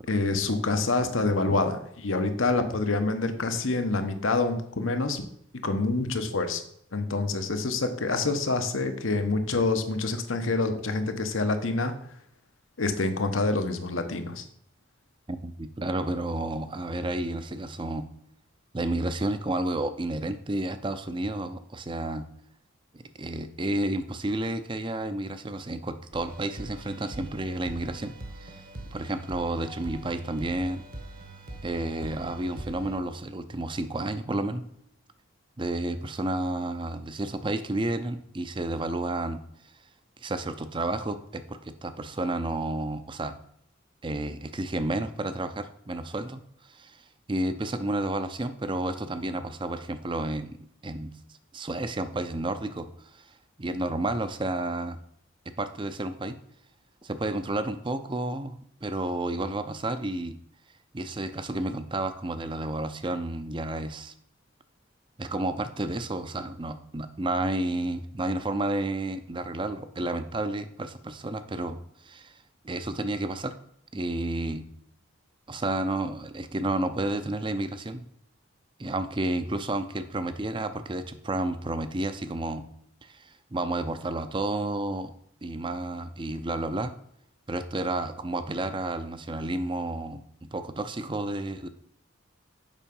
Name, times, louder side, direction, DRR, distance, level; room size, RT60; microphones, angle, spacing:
voice 1, 0.1-5.2 5.6-6.6 6.9-11.9 12.8-14.4, left 3 dB, 85° left, 7 dB, 1.1 m, -27 dB
voice 2, 15.3-18.1 18.7-22.3 22.9-28.1 28.4-28.6 28.9-30.8 31.6-34.6 35.6-39.4 40.2-43.3 44.0-46.4 46.7-47.0 47.3-50.6 50.8-51.1 51.5-53.3 53.6-55.0 55.6-56.4 57.0-60.4 60.9-64.1 65.2-72.4 72.6-73.5 73.9-74.6 75.5-78.0 78.8-82.6 83.0-85.1 85.4-86.9 87.5-91.7, right 2 dB, 25° right, 11 dB, 0.6 m, -31 dB
sound 1, 26.1-33.0, right 1 dB, 50° right, 1.3 m, -43 dB
7.2 x 5.6 x 5.4 m, 0.69 s
head